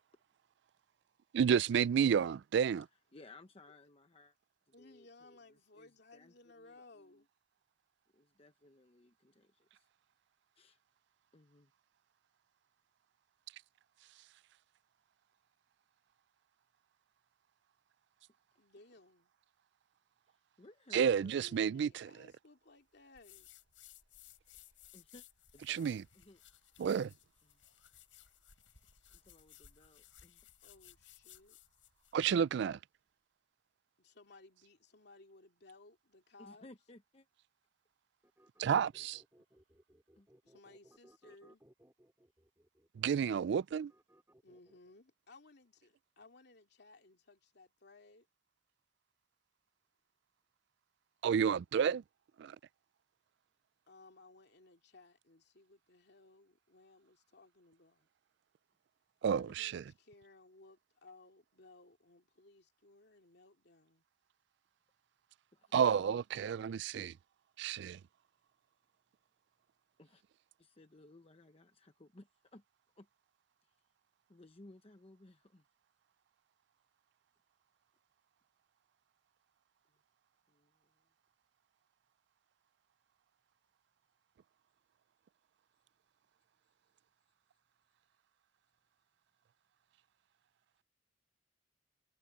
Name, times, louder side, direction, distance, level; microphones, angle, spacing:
voice 1, 1.3-2.8 20.9-22.1 25.7-26.0 26.8-27.1 32.1-32.8 38.6-39.2 43.0-43.9 51.2-52.0 52.4-52.6 59.2-59.8 65.7-67.1 67.6-68.0, right 7 dB, 65° right, 0.3 m, -31 dB
voice 2, 3.1-4.4 4.7-7.3 8.1-9.9 10.5-10.8 11.3-11.7 20.3-21.5 24.9-25.2 25.5-26.4 27.4-27.6 29.1-30.5 36.4-37.3 40.1-40.3 65.5-66.0 70.0-70.2 70.6-72.6 73.0-73.1 73.6-73.8 74.3-75.7 80.5-80.9, left 2 dB, 30° left, 0.9 m, -60 dB
voice 3, 4.7-7.3 18.6-19.3 21.1-23.5 30.6-31.6 34.0-36.6 40.4-41.6 43.1-43.6 44.4-48.3 53.9-58.1 59.3-64.0 79.9-80.0, left 3 dB, 60° left, 2.7 m, -60 dB
sound 1, 23.1-32.2, left 11 dB, 85° left, 7.6 m, -60 dB
sound 2, 38.2-45.0, right 1 dB, 15° right, 4.1 m, -65 dB
head